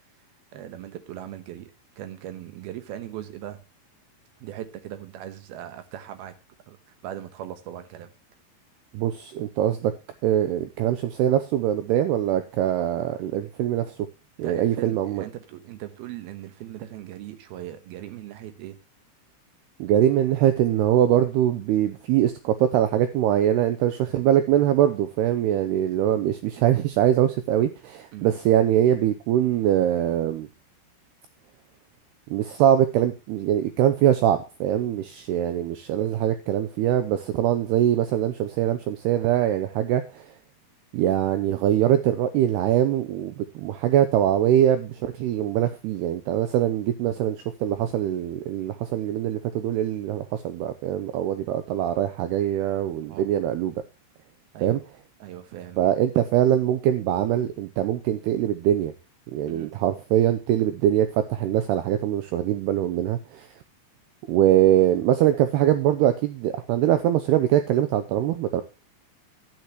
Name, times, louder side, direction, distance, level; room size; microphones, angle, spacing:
voice 1, 0.5-3.6 4.4-6.4 6.7-6.8 7.0-8.1 14.4-18.8 28.1-28.4 53.1-53.5 54.5-54.8 55.2-55.8 59.5-59.7, right 12 dB, 70° right, 2.5 m, -39 dB
voice 2, 8.9-9.9 10.2-13.9 14.4-15.2 19.8-30.5 32.3-40.3 40.9-53.8 54.6-54.8 55.8-58.9 59.3-63.5 64.3-68.6, right 11 dB, 90° right, 2.3 m, -23 dB
12.0 x 10.5 x 3.0 m
omnidirectional pair, 5.6 m